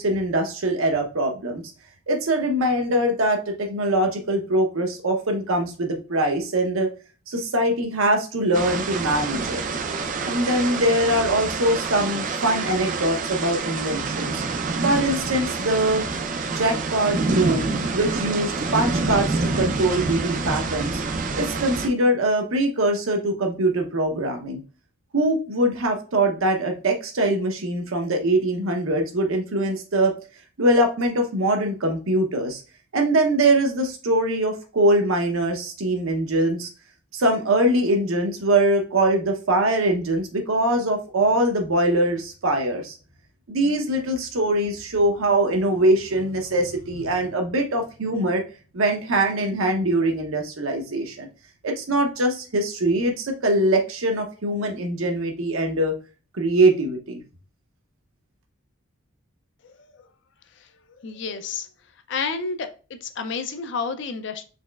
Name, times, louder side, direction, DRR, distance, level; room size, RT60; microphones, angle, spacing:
voice 1, 0.0-1.6 2.1-6.9 7.3-9.6 10.2-14.4 14.8-16.0 16.5-21.0 21.3-24.6 25.1-30.1 30.6-32.6 32.9-36.7 37.1-43.0 43.5-48.4 48.7-51.3 51.6-55.9 56.3-57.2, right 1 dB, 80° right, 3 dB, 0.8 m, -22 dB
sound 1, 8.5-21.9, right 3 dB, 40° right, 0.3 m, -27 dB
voice 2, 60.9-61.7 62.1-62.7 63.0-64.4, left 5 dB, 55° left, 9 dB, 0.4 m, -30 dB
4.1 x 3.1 x 2.3 m, 0.36 s
head